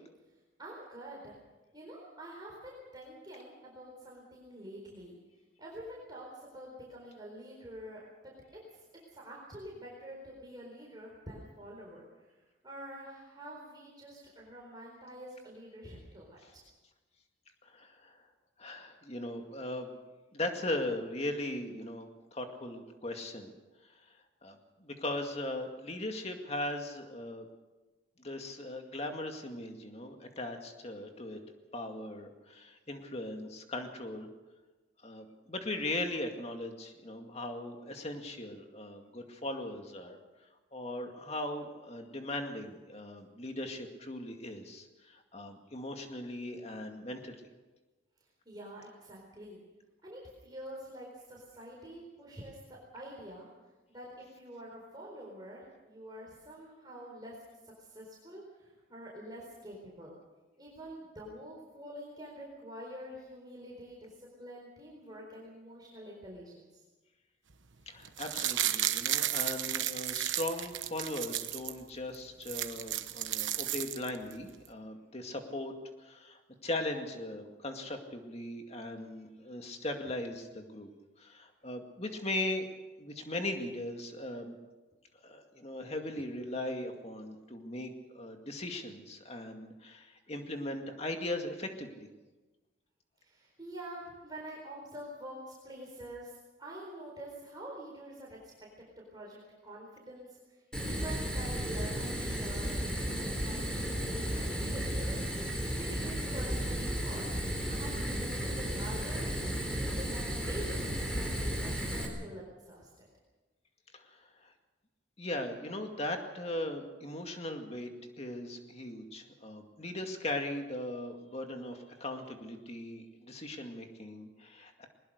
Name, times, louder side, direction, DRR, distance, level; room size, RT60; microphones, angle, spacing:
voice 1, 0.6-1.4 1.7-5.1 5.6-8.0 8.7-8.9 9.1-12.3 12.6-16.6 48.5-49.6 50.0-53.5 53.9-57.3 57.6-60.1 60.6-66.8 93.2-98.4 99.0-107.3 107.7-113.1, right 1 dB, 20° right, -3 dB, 4.2 m, -47 dB
voice 2, 17.6-18.2 18.6-19.9 20.3-23.5 24.4-27.4 28.2-31.4 31.7-34.3 35.0-40.2 40.7-47.4 67.9-80.9 81.2-82.7 83.0-84.5 85.2-92.1 113.9-114.5 115.2-117.9 118.2-124.9, left 1 dB, 30° left, 4 dB, 2.2 m, -39 dB
sound 1, 68.0-71.7 72.1-72.2 72.4-74.3 74.7-74.8, right 12 dB, 65° right, 1.1 m, -33 dB
Fire, 100.7-112.1, equal, 5° left, 3.6 m, -34 dB
21.0 x 20.5 x 6.6 m, 1.2 s
head